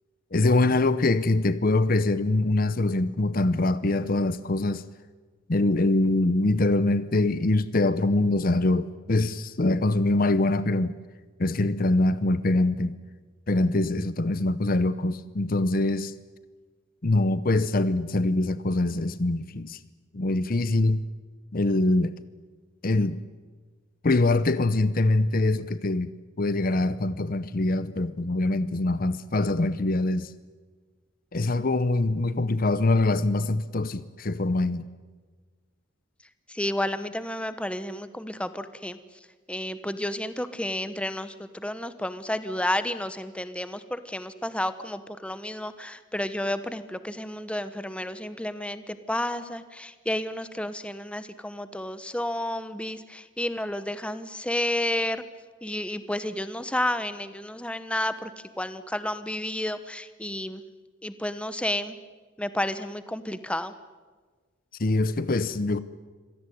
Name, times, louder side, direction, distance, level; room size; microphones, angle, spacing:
voice 1, 0.3-4.8 5.5-10.9 11.4-12.9 13.5-16.1 17.0-19.8 20.1-21.1 21.5-22.2 22.8-23.2 24.0-26.1 26.4-30.3 31.3-34.8 64.8-65.8, left 2 dB, 45° left, 0.7 m, -24 dB
voice 2, 36.5-39.0 39.5-55.2 55.6-58.3 58.6-60.6 61.0-62.0 62.4-63.7, left 1 dB, 5° left, 1.0 m, -31 dB
26.0 x 17.5 x 9.3 m
head